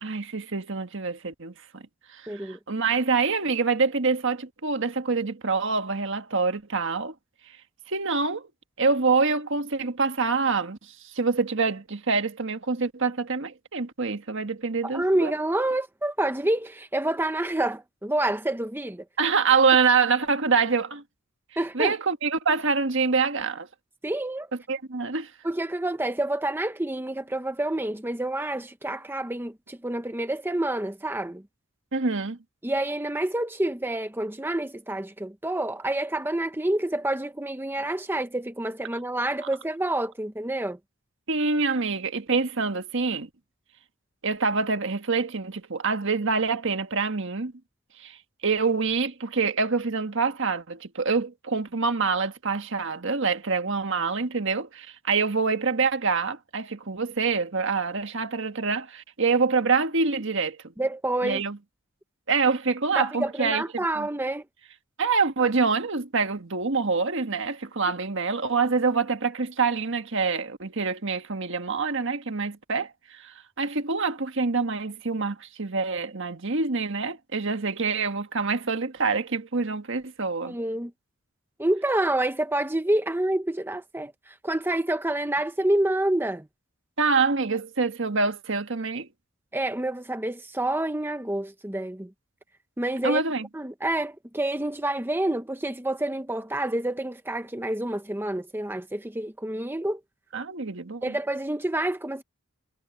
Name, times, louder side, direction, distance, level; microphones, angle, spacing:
voice 1, 0.0-7.1 7.9-8.5 8.8-15.3 19.2-21.0 21.7-23.7 24.7-25.3 31.9-32.4 41.3-43.3 44.2-47.5 48.0-48.2 48.4-60.6 61.2-61.6 62.3-64.1 65.0-80.6 87.0-89.1 93.0-93.5 100.3-101.2, right 4 dB, 60° right, 1.6 m, -26 dB
voice 2, 2.3-2.6 14.8-19.0 21.6-21.9 24.0-24.5 25.4-31.4 32.6-40.8 60.8-61.4 62.9-64.4 80.4-80.9 81.6-86.5 89.5-92.1 92.8-93.2 93.5-100.0 101.0-102.2, right 1 dB, 10° right, 0.9 m, -28 dB
head